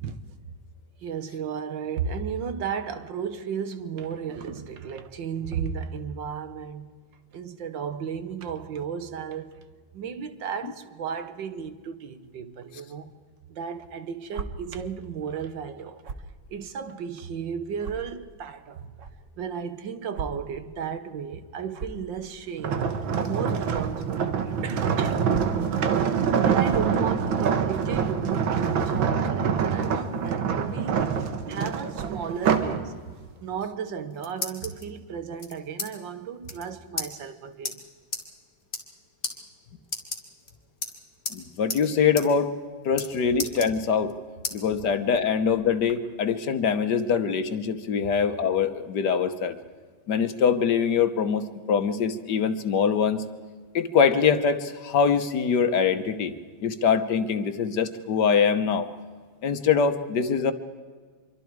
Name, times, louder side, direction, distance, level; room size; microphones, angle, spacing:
voice 1, 1.0-6.9 7.3-9.6 9.9-13.1 13.5-16.0 16.5-19.0 19.4-25.2 26.4-33.0 33.4-37.8, right 7 dB, 70° right, 1.8 m, -34 dB
sound 1, 14.3-14.5 16.0-16.3 17.0-17.1 17.8-17.9 19.0-19.1 20.1-20.3 20.6-20.7 21.7-22.0 23.7-23.8 25.1-25.6 26.7-26.8 27.9-28.1 28.8-29.1 29.9-30.2 30.9-31.2 31.9-32.2, right 5 dB, 45° right, 1.3 m, -37 dB
sound 2, 22.6-32.8 33.3-33.5, right 6 dB, 85° right, 2.1 m, -25 dB
sound 3, 33.8-34.8 35.4-35.9 36.2-36.3 36.4-36.6 37.0-37.1 37.6-37.7 38.1-38.2 38.6-39.0 39.2-39.3 39.8-40.5 40.8-41.4 41.7-41.8 42.2-42.3 42.6-43.1 43.4-44.1 44.4-44.6 45.1-45.9, left 3 dB, 35° left, 2.7 m, -33 dB
voice 2, 41.3-42.5 42.8-44.1 44.5-49.5 50.1-53.3 53.7-56.3 56.6-58.9 59.4-60.5, left 6 dB, 65° left, 1.6 m, -23 dB
26.0 x 23.5 x 4.7 m
omnidirectional pair, 2.1 m